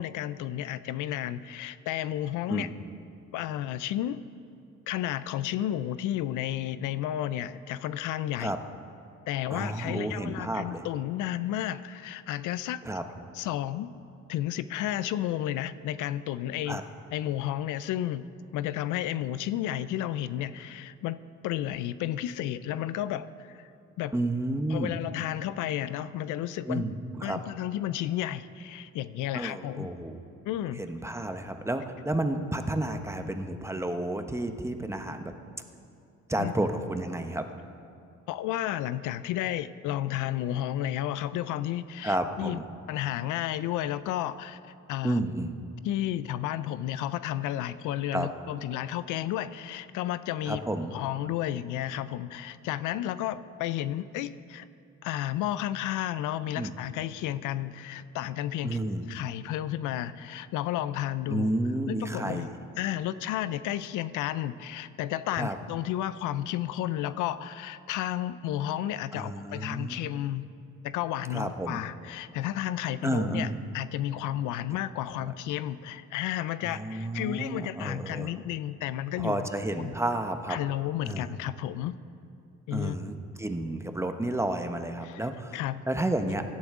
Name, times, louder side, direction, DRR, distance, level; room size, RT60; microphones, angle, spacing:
voice 1, 0.0-2.7 3.3-4.2 4.9-8.5 9.3-12.8 13.3-13.9 14.3-16.8 17.1-18.3 18.5-21.2 21.4-23.7 24.0-24.1 24.7-26.8 27.2-29.9 30.5-30.8 36.4-36.5 38.3-42.6 42.9-44.6 44.9-45.2 45.8-50.6 50.9-54.7 55.0-61.5 61.9-62.5 62.8-70.5 70.8-73.5 73.7-79.5 79.8-79.9 80.5-82.0 82.7-83.2 85.0-85.2 85.5-85.8, left 12 dB, 90° left, 15 dB, 0.5 m, -32 dB
voice 2, 9.5-10.8 12.8-13.0 16.7-16.8 24.1-25.0 26.6-27.4 29.3-30.2 30.8-35.3 36.3-37.4 42.0-42.6 45.0-45.6 48.1-48.3 50.5-50.9 56.6-56.7 58.6-59.1 61.3-62.6 65.3-65.6 69.1-70.1 71.3-71.8 73.0-73.6 75.2-75.3 76.6-78.4 79.2-80.6 81.1-81.3 82.7-85.6 85.9-86.4, right 1 dB, 10° right, 7 dB, 0.8 m, -31 dB
16.5 x 12.0 x 3.6 m, 2.6 s
cardioid pair, 90°, 30 cm